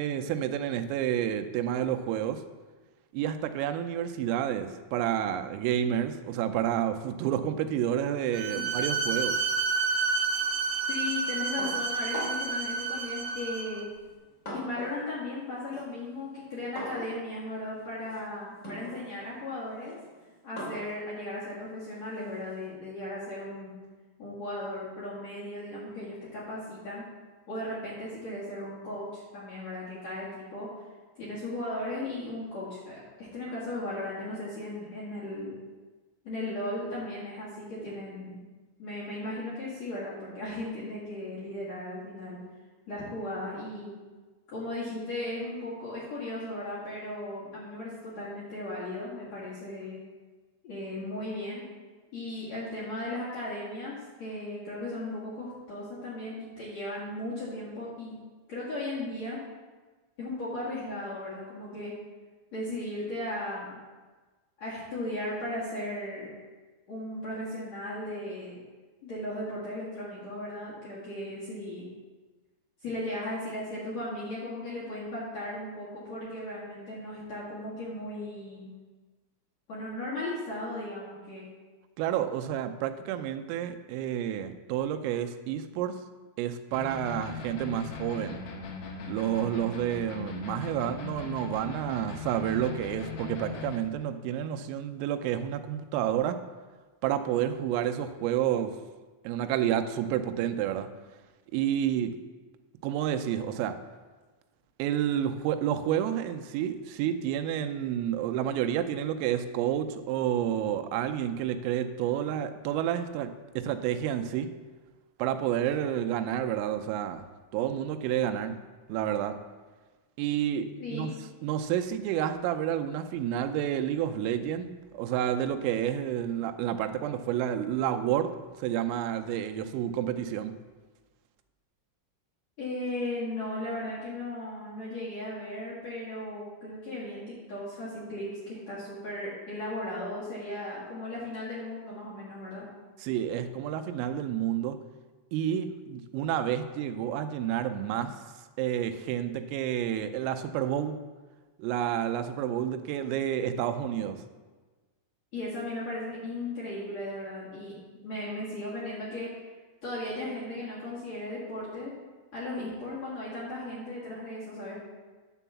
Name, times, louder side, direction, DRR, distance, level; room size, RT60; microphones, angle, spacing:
voice 1, 0.0-2.4 3.1-9.4 82.0-86.0 86.4-88.4 89.1-96.4 97.0-98.7 99.2-100.9 101.5-102.1 102.8-103.8 104.8-114.5 115.2-117.2 117.5-118.6 118.9-119.4 120.2-121.1 121.4-128.3 128.6-130.5 143.0-144.8 145.3-148.2 148.6-151.0 151.6-154.2, right 10 dB, 90° right, 8 dB, 3.2 m, -30 dB
Bowed string instrument, 8.3-13.8, right 4 dB, 75° right, 2.4 m, -30 dB
voice 2, 10.9-13.9 14.5-20.0 20.4-23.7 24.2-27.1 27.5-30.7 31.2-35.5 36.2-38.4 38.8-42.4 42.9-43.9 44.5-50.0 50.6-51.7 52.1-58.2 58.5-59.4 60.2-61.9 62.5-63.8 64.6-66.3 66.9-68.6 69.0-71.9 72.8-78.7 79.7-81.5 120.8-121.1 132.6-142.7 155.3-157.8 158.0-159.3 159.8-161.9 162.3-164.8, left 1 dB, 50° left, -8 dB, 2.1 m, -36 dB
sound 1, 11.6-12.6 13.5-15.0 15.4-22.7, left 1 dB, 25° left, 1.8 m, -42 dB
sound 2, 86.7-93.8, left 6 dB, 80° left, 2.1 m, -39 dB
9.9 x 4.6 x 7.0 m, 1.3 s
omnidirectional pair, 5.8 m